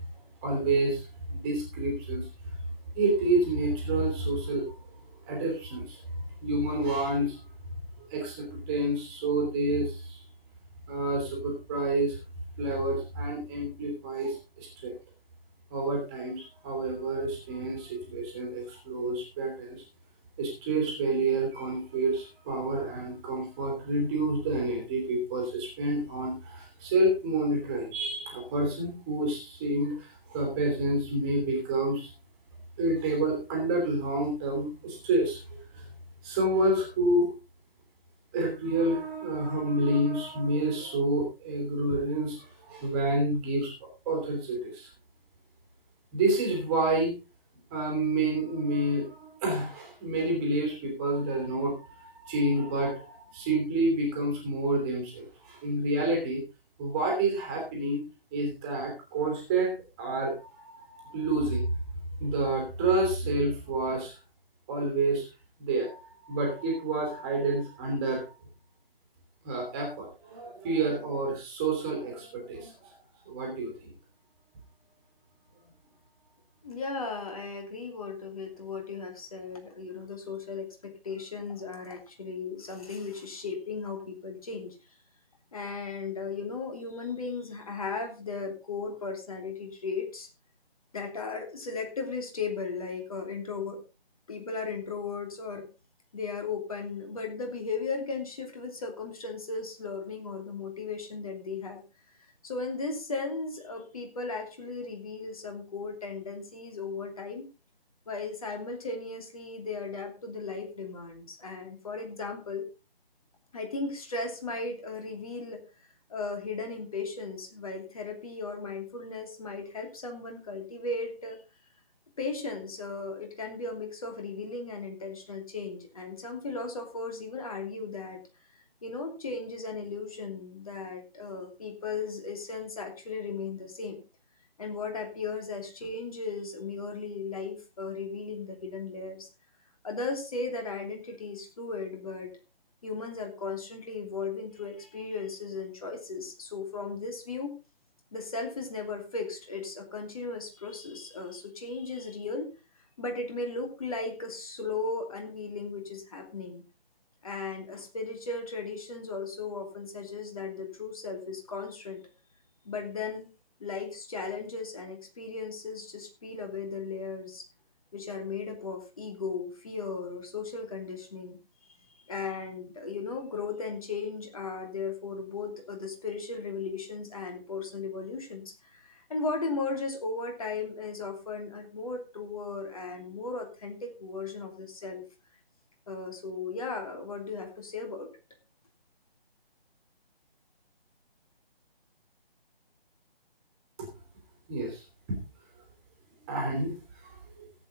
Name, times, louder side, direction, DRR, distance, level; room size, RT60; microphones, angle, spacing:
voice 1, 0.4-2.6 2.9-4.7 5.3-6.0 6.4-7.4 8.1-10.2 10.9-12.2 12.6-14.9 15.7-19.8 20.4-32.1 32.8-35.8 36.2-37.3 38.3-43.7 44.0-44.9 46.1-47.2 47.7-56.4 56.8-58.0 58.3-61.7 62.2-64.2 64.7-65.3 65.6-68.3 69.4-72.9 73.3-73.9 194.5-194.8 195.1-195.2 196.2-196.8 197.0-197.4, right 2 dB, 10° right, 0 dB, 2.6 m, -29 dB
voice 2, 76.6-84.8 85.5-90.3 90.9-93.8 94.3-95.7 96.1-101.8 102.4-107.5 108.1-112.6 113.5-115.6 116.1-121.4 122.2-128.2 128.8-134.0 134.6-139.3 139.8-142.3 142.8-147.6 148.1-152.5 153.0-156.6 157.2-162.0 162.6-163.3 163.6-167.5 167.9-171.4 172.1-185.0 185.9-188.1, left 4 dB, 35° left, 3 dB, 2.8 m, -36 dB
17.0 x 8.5 x 3.8 m, 0.30 s
figure-of-eight pair, 150°, 31 cm